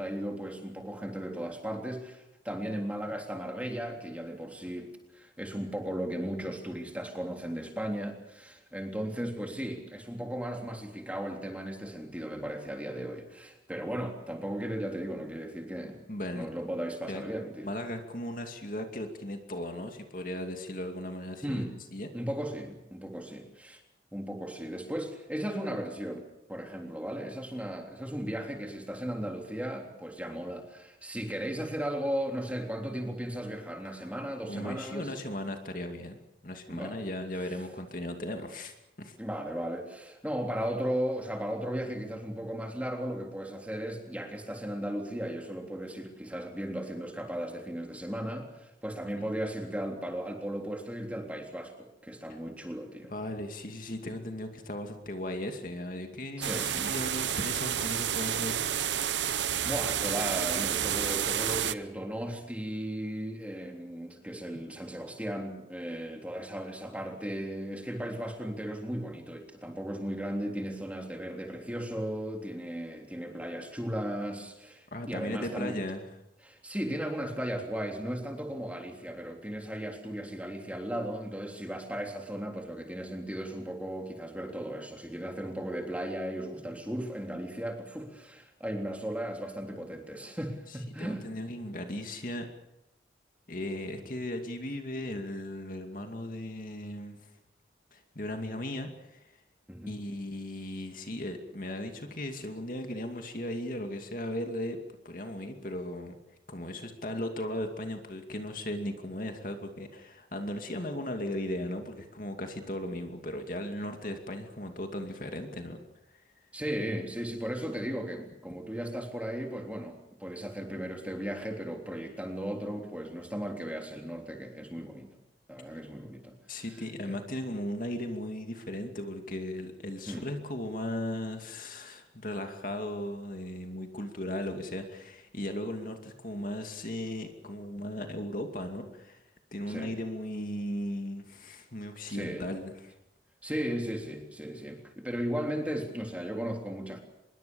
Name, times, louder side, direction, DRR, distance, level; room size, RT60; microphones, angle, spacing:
voice 1, 0.0-16.0 16.3-17.7 21.4-21.8 22.1-23.8 24.1-35.1 36.7-37.0 39.2-53.1 56.4-56.7 59.6-75.8 76.4-91.2 99.7-100.0 116.5-125.1 125.5-126.6 130.1-130.3 139.7-139.9 142.1-142.5 143.4-147.0, equal, 10° right, 2 dB, 3.4 m, -36 dB
voice 2, 16.1-16.5 17.1-17.3 17.6-21.6 21.9-22.1 34.0-34.1 34.5-36.2 36.4-39.2 53.1-58.7 74.9-76.0 91.0-92.5 93.5-97.3 97.9-99.3 99.9-104.8 105.0-106.2 106.5-115.8 125.7-125.8 126.5-139.2 139.5-142.9, left 1 dB, 50° left, 5 dB, 2.5 m, -37 dB
sound 1, 56.4-61.7, right 9 dB, 80° right, 0.9 m, -30 dB
25.5 x 22.0 x 7.2 m, 0.91 s
head